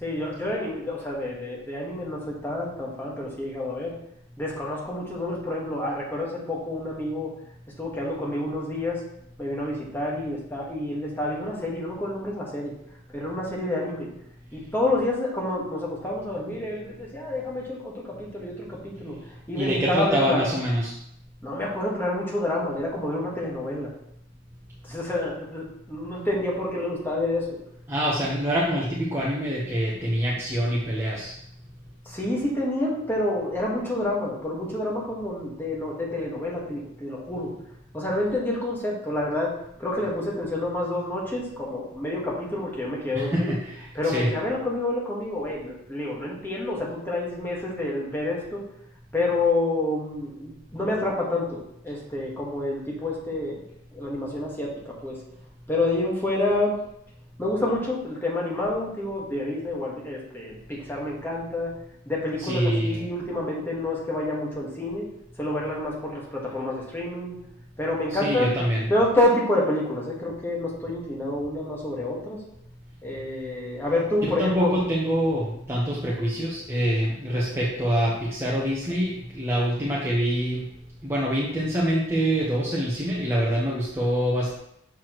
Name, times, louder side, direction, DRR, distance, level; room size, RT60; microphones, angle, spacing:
voice 1, 0.0-3.9 4.4-7.3 7.8-9.0 9.4-12.7 13.1-14.1 14.5-20.4 21.4-23.9 24.8-27.6 32.0-37.5 37.9-43.5 43.9-48.6 49.1-53.6 53.9-55.2 55.7-56.8 57.4-61.7 62.0-65.1 65.4-67.4 67.8-68.5 68.9-72.4 73.0-74.7, left 1 dB, 10° left, -4 dB, 1.7 m, -28 dB
voice 2, 19.5-20.9 27.9-31.4 43.1-44.3 62.4-63.0 68.2-68.9 74.4-80.7 81.0-84.5, equal, 15° right, -5 dB, 1.0 m, -25 dB
6.9 x 6.1 x 3.1 m, 0.76 s
head